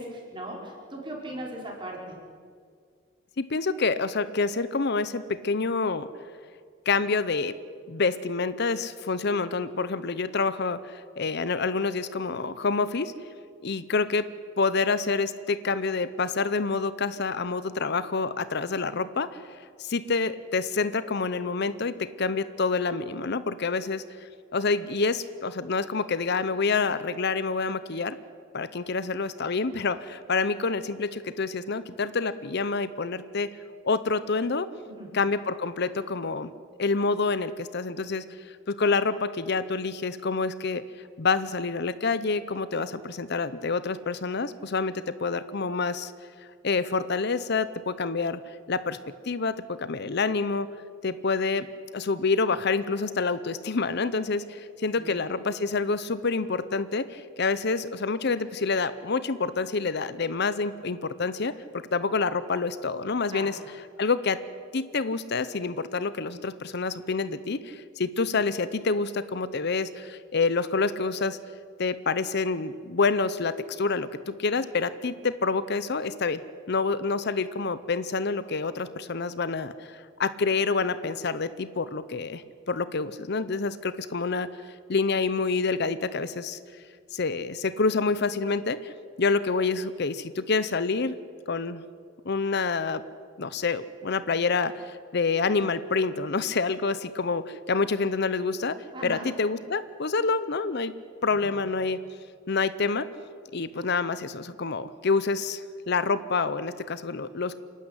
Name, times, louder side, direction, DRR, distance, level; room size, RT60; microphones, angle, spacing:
voice 1, 0.0-2.2 34.9-35.2 55.0-55.2 63.3-63.5 98.9-99.3 101.2-101.7, right 1 dB, 25° right, -1 dB, 5.6 m, -39 dB
voice 2, 3.4-6.1 6.9-7.5 7.9-13.1 13.6-14.3 14.6-19.4 19.8-28.2 28.5-33.5 33.8-34.7 35.1-36.5 36.8-40.8 41.2-46.1 46.6-48.4 48.7-49.0 49.3-50.7 51.0-51.7 51.9-63.6 64.0-64.4 64.7-71.4 71.8-76.4 76.7-84.5 84.9-86.6 87.1-91.2 91.5-91.8 92.2-93.0 93.4-98.8 99.0-100.9 101.2-102.0 102.5-103.1 103.5-107.6, left 4 dB, 55° left, 14 dB, 0.7 m, -27 dB
28.0 x 12.0 x 10.0 m, 2.1 s
head